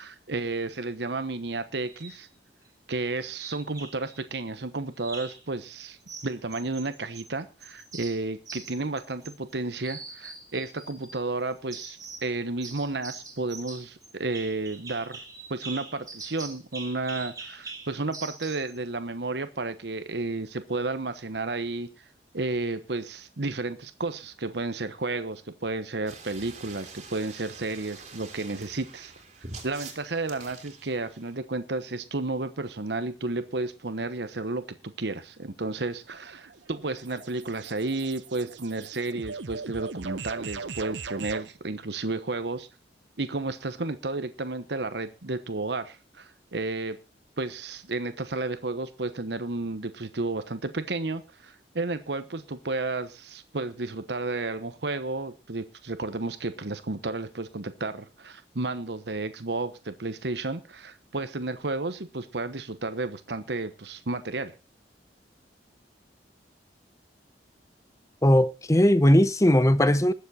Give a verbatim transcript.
eh, se les llama Mini A T X, que es, son computadoras pequeñas, son computadoras pues del tamaño de una cajita, eh, que tienen bastante potencia. Esta computadora pues el mismo N A S podemos eh, dar pues una partición, una pues una parte de, de la memoria para que eh, se pueda almacenar ahí eh, pues diferentes cosas, que pueden ser juegos, que pueden ser películas, que pueden ser series, lo que necesites. La ventaja de la N A S es que a final de cuentas es tu nube personal y tú le puedes poner y hacer lo que tú quieras. Entonces, tú puedes tener películas ahí, puedes tener series, puedes tener documentales, puedes tener inclusive juegos. Y como estás conectado directamente a la red de tu hogar, eh, pues en esta sala de juegos puedes tener un dispositivo bastante pequeño en el cual pues tú puedas pues disfrutar de algún juego. Pues, recordemos que pues, las computadoras les puedes conectar mandos de Xbox, de PlayStation, puedes tener juegos y pues puedas disfrutar de bastante pues material. Ok, buenísimo. Me parece un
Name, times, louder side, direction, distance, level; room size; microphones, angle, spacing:
voice 1, 0.0-2.3 2.9-6.0 6.2-15.2 15.5-21.9 22.3-29.1 29.6-34.6 35.0-42.7 43.2-47.0 47.4-64.5, right 3 dB, 65° right, 1.1 m, -32 dB
sound 1, 1.9-2.2 3.4-4.2 5.0-5.5 6.1-7.3 7.6-9.6 9.8-11.2 11.7-12.3 12.6-18.7, right 4 dB, 20° right, 2.4 m, -43 dB
Rain and thunder, 26.1-31.3, right 4 dB, 40° right, 2.9 m, -45 dB
sound 2, 36.1-41.5, right 5 dB, 80° right, 0.8 m, -39 dB
voice 2, 68.2-70.1, left 1 dB, 15° left, 0.7 m, -19 dB
20.5 x 7.4 x 4.2 m
head